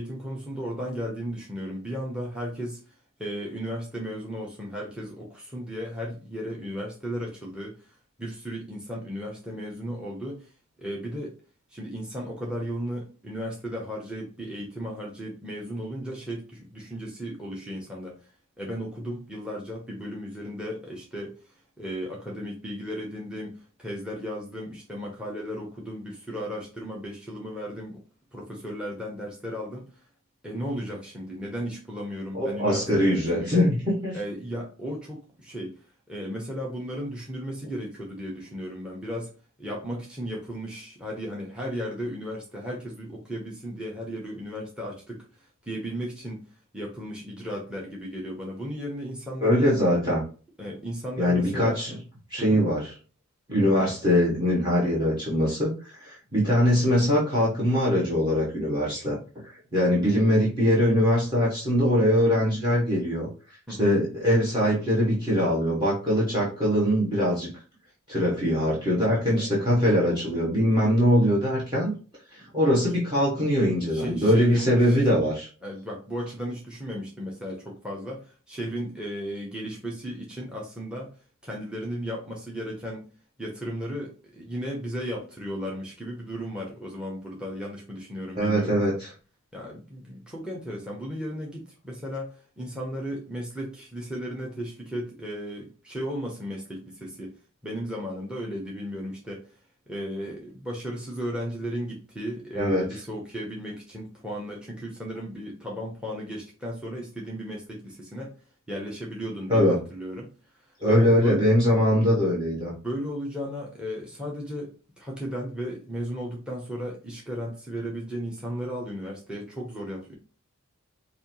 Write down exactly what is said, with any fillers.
Eğitim konusunda oradan geldiğini düşünüyorum. Bir anda herkes e, üniversite mezunu olsun, herkes okusun diye her yere üniversiteler açıldı. Bir sürü insan üniversite mezunu oldu. E, bir de şimdi insan o kadar yılını üniversitede harcayıp, bir eğitime harcayıp mezun olunca şey düşüncesi oluşuyor insanda. E, ben okudum yıllarca bir bölüm üzerinde, işte e, akademik bilgiler edindim, tezler yazdım, işte makaleler okudum, bir sürü araştırma, beş yılımı verdim, profesörlerden dersler aldım. E ne olacak şimdi? Neden iş bulamıyorum? O ben asgari ücret. e, ya o çok şey. E, mesela bunların düşünülmesi gerekiyordu diye düşünüyorum ben. Biraz yapmak için yapılmış. Hadi hani her yerde üniversite, herkes okuyabilsin diye her yere üniversite açtık diyebilmek için yapılmış icraatler gibi geliyor bana. Bunun yerine insanlar öyle zaten. E, insanlar yani mesela, birkaç şeyi var. Üniversitenin her yere açılması. Bir tanesi mesela kalkınma aracı olarak üniversite. Yani bilinmedik bir yere üniversite açtığında oraya öğrenciler geliyor. İşte ev sahipleri bir kiralıyor. Bakkalı çakkalının birazcık trafiği artıyor derken işte kafeler açılıyor. Bilmem ne oluyor derken orası bir kalkınıyor inceden. Şey, Böyle bir sebebi de var. Evet, bak bu açıdan hiç düşünmemiştim mesela çok fazla. Şehrin e, gelişmesi için aslında kendilerinin yapması gereken yatırımları yine bize yaptırıyorlarmış gibi bir durum var o zaman burada. Yanlış mı düşünüyorum? Evet, evet. Yani çok enteresan. Bunun yerine git mesela insanları meslek liselerine teşvik et. Ee, şey olmasın meslek lisesi. Benim zamanımda öyleydi, bilmiyorum işte. Ee, başarısız öğrencilerin gittiği e, Evet. lise okuyabilmek için puanla. Çünkü sanırım bir taban puanı geçtikten sonra istediğin bir meslek lisesine yerleşebiliyordun diye Tabii. hatırlıyorum. Öyle öyle. Bu Benim zamanımda da öyleydi. böyle olacağına e, sadece hak eden ve mezun olduktan sonra iş garantisi verebileceğin insanları al üniversiteye. Çok zor yapıyor.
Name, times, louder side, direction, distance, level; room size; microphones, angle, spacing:
voice 1, 0.0-2.8 3.2-7.7 8.2-10.5 10.8-11.4 11.7-18.2 18.6-21.4 21.8-28.0 28.3-29.9 30.4-33.5 34.1-35.7 36.1-39.3 39.6-45.2 45.6-46.4 46.7-49.7 50.6-51.8 52.4-52.6 63.7-64.0 69.4-69.5 72.4-72.5 73.9-75.0 75.6-81.1 81.4-83.1 83.4-88.8 89.5-97.3 97.6-99.5 99.9-108.3 108.7-110.3 110.9-111.4 112.8-120.2, equal, 5° right, 0.9 m, -35 dB
voice 2, 32.3-34.2 49.4-50.2 51.2-52.0 52.3-52.9 53.5-59.2 59.4-63.3 63.8-67.5 68.1-71.9 72.3-75.5 88.3-89.1 102.5-102.8 109.5-109.8 110.8-112.7, equal, 20° right, 1.5 m, -22 dB
5.4 x 2.7 x 2.8 m
head